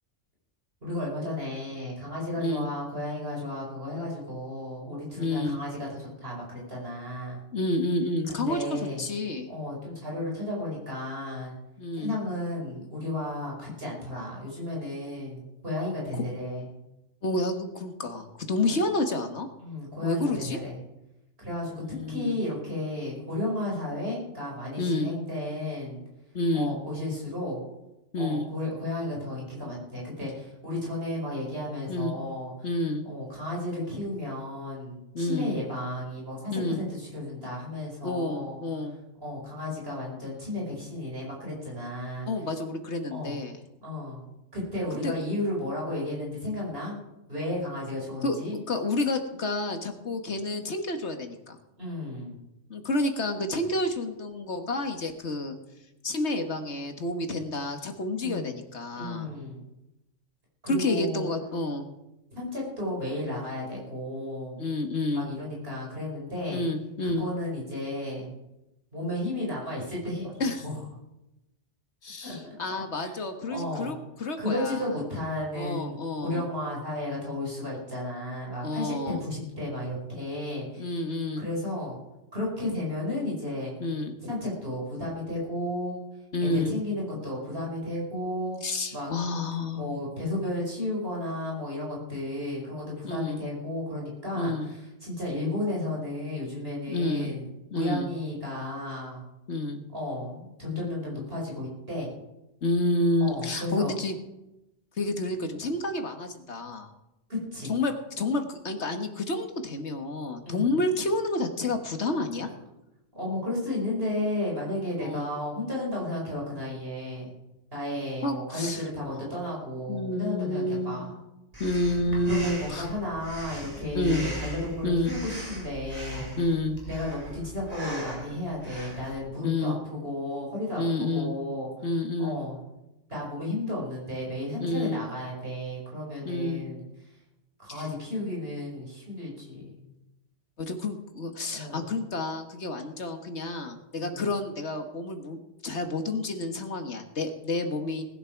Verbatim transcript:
우리가 얼마 전에 강아지가 응, 좋아, 고양이가 좋아, 그거 해가지고, 우리 둘 다 응, 강아지가 더 좋다, 막 그랬잖아. 응, 응, 응. 강아지가 근데, 좋지. 어, 좀 자료를 찾아보니까 응. 세상은 우리와 같지 않더라. 요즘에는 고양이가 고, 대세래. 어, 야, 그, 그니까. 그 너무 희한하지 않아? 음, 왜 고양이가 그러지? 대세래. 그래가지고 특히 음, 이렇게 고령화 사회가 많이 응, 진행된, 어, 응, 곳일수록, 어, 응, 고, 고양이가 더 인기가 많대. 근데 우리 전에 막 응, 얘기하면서, 응, 어, 강아지를 키우면 치매 응, 예방이 뭐 응. 사십 퍼센트 줄여준다 어, 하면서, 어, 어, 강아지가 완전 치매 백신이네, 막 그랬잖아. 어, 맞아. 우리 어, 그랬는데. 어. 그때 우리가 근데 이유를 뭐라고 얘기했는지 생각나? 왜 강아지가 그, 좋은지? 그니까 우리가, 그니까 자꾸 걔는 챙겨줘야 되니까. 음, 음, 그러니까 그 챙겨주는 거가 이제 그 치매 예방에 도움이 된다. 자꾸 움직여야 음, 되니까. 음. 그렇게 얘기했던 그리고 것 같, 어, 산책도 매일 나가야 되고, 음, 막 음, 이러니까 그랬는데, 음, 음. 그거는 이제 몸에 힘이 남아 있을 때였다고. 아, 맞아. 그러, 어, 그럴, 그럴 그러지도 거야. 어, 못하는 어, 고령화 사회가 더 올 수가 있잖아. 막 팔십 대, 어, 구십 대 막 이렇게. 음, 그래서 그렇게 되면은 이제 음, 산책도 부담이 되고, 애들 음, 음. 챙기는 것도 부담이 되고, 막 와, 뭐 배소변을 치우거나 뭐 이런 것들, 그런 것도 부담이 음, 되고, 그러니까 음, 진짜 일본에서는 음, 요즘에는 음, 고양이가 음, 어, 점점 점점 높아지고 있대. 음. 어, 어, 근데 그래서, 좀, 그 얘기 들으니까 좀 생각이 많아진다. 그치. 정말, 정말, 그, 아니, 그러니까 아니, 그 정도 되면 동물 음. 키우는 것 자체가 부담 아니야? 어, 뭐, 그럴 수 있는데, 만약에 어, 내가 혼자 산다고 생각해봐, 그 나이에. 나의 막, 뭐, 가족들을 다 먼저 떠나고, 혼자 산다고 음, 생각해봐. 그러면 음, 뭔가 하나, 이렇게 반려동물을 음, 키우고 싶은데, 음, 내가 너무 뒤치다꺼리를 많이 해야 돼. 나는 무릎도 음, 아프고, 허리도 음, 아프고, 음, 음, 어, 나 몸에 힘도 없는데 매일 산책을 음, 나가야 돼. 음. 그러면은, 강아지 키우기는 힘들지. 맞아. 그, 그, 아, 어, 그러니까 그게 완전 그냥 내가 음. 그런, 내가 몸을 무- 잘 못 움직이는 상황이야. 내, 내 몸이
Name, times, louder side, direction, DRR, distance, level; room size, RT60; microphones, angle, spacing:
voice 1, 0.8-7.4 8.3-9.0 9.5-11.5 12.0-16.7 19.6-20.8 21.4-26.0 26.5-27.6 28.2-32.5 33.0-38.6 39.2-42.3 43.1-43.3 43.8-44.2 44.5-47.0 47.3-48.6 51.8-52.4 58.2-58.5 58.9-59.7 60.6-61.3 62.3-64.6 65.1-66.6 67.0-68.3 68.9-70.7 72.2-72.4 73.0-73.1 73.5-74.0 74.4-76.0 76.2-80.9 81.4-82.0 82.3-83.7 84.2-86.0 86.4-88.6 88.9-89.2 89.7-97.4 97.7-99.2 99.9-102.1 103.2-103.9 107.3-107.8 110.4-110.8 113.1-117.3 117.7-121.2 122.3-126.3 126.9-131.9 132.2-132.6 133.1-136.8 137.6-139.9 141.5-141.9 144.0-144.2, left 1 dB, 50° right, -3 dB, 5.6 m, -33 dB
voice 2, 5.2-5.6 7.5-9.5 11.8-12.2 16.2-16.3 17.2-19.5 20.0-20.6 21.8-22.4 24.8-25.1 26.3-26.7 28.1-28.5 31.9-32.1 32.6-33.0 35.1-35.5 36.5-36.8 38.0-39.0 42.3-43.6 45.0-45.1 48.2-51.6 52.7-55.6 56.0-59.3 60.7-61.9 64.6-65.3 66.5-67.3 70.4-70.6 72.0-74.9 75.5-76.5 78.6-79.2 80.8-81.4 83.8-84.2 86.3-86.8 88.6-90.0 93.0-93.4 94.4-94.7 96.9-97.3 97.7-98.1 99.5-99.8 102.6-104.2 105.0-106.9 107.7-112.5 115.0-115.3 118.2-118.8 119.9-121.1 121.6-122.9 123.9-124.3 124.8-125.2 126.4-126.8 129.4-129.8 130.8-131.3 131.8-132.4 134.6-135.1 136.3-136.7 137.7-137.8 140.6-148.0, left 2 dB, 65° left, 6 dB, 1.9 m, -29 dB
Breathing, 121.5-129.1, equal, 30° right, 4.5 m, -40 dB
19.5 x 11.0 x 4.7 m, 0.92 s
omnidirectional pair, 1.3 m